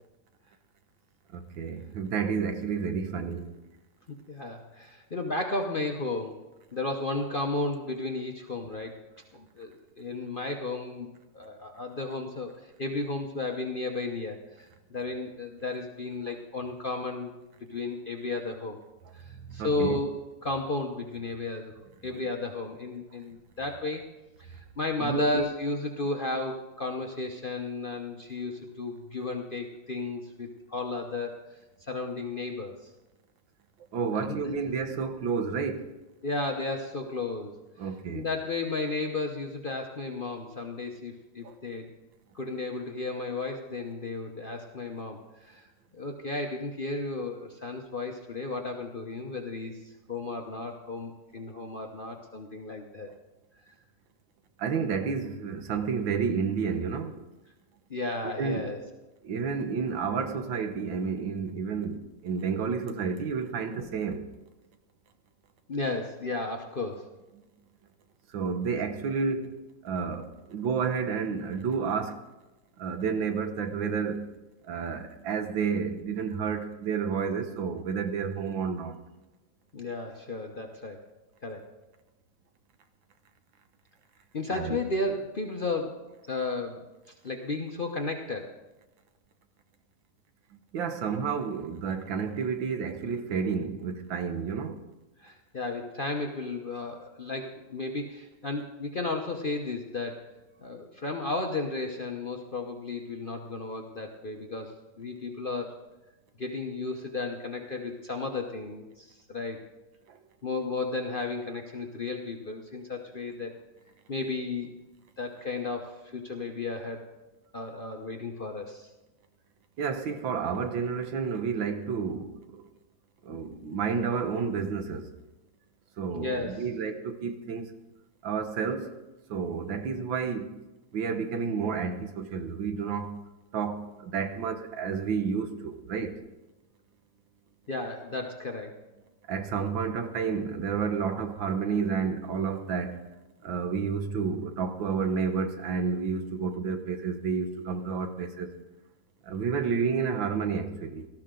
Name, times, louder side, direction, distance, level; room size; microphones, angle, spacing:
voice 1, 1.3-3.5 19.3-20.0 25.0-25.5 33.9-36.0 37.8-38.2 41.4-41.5 54.6-57.2 58.4-58.7 59.2-64.2 68.3-72.2 72.8-74.3 74.7-79.0 84.5-84.8 90.7-94.8 110.1-110.2 119.8-122.6 123.2-125.1 126.0-127.7 128.2-129.0 129.3-130.5 130.9-133.2 133.5-136.2 139.3-143.1 143.4-148.5 149.3-151.1, right 6 dB, 90° right, 1.8 m, -30 dB
voice 2, 4.1-6.4 6.7-9.0 9.3-11.1 11.3-17.3 17.7-18.8 19.1-21.7 22.0-24.1 24.4-31.4 31.9-32.7 34.1-34.4 36.2-37.5 38.1-41.9 42.3-45.7 45.9-53.1 57.9-58.9 65.7-67.1 79.7-81.0 81.4-81.7 84.3-86.9 87.2-88.6 95.2-100.3 100.6-105.8 106.4-109.7 110.4-113.5 114.1-114.7 115.2-117.1 117.5-118.9 126.1-126.7 137.7-138.8, left 3 dB, 45° left, 0.7 m, -34 dB
18.0 x 13.5 x 3.8 m
omnidirectional pair, 2.0 m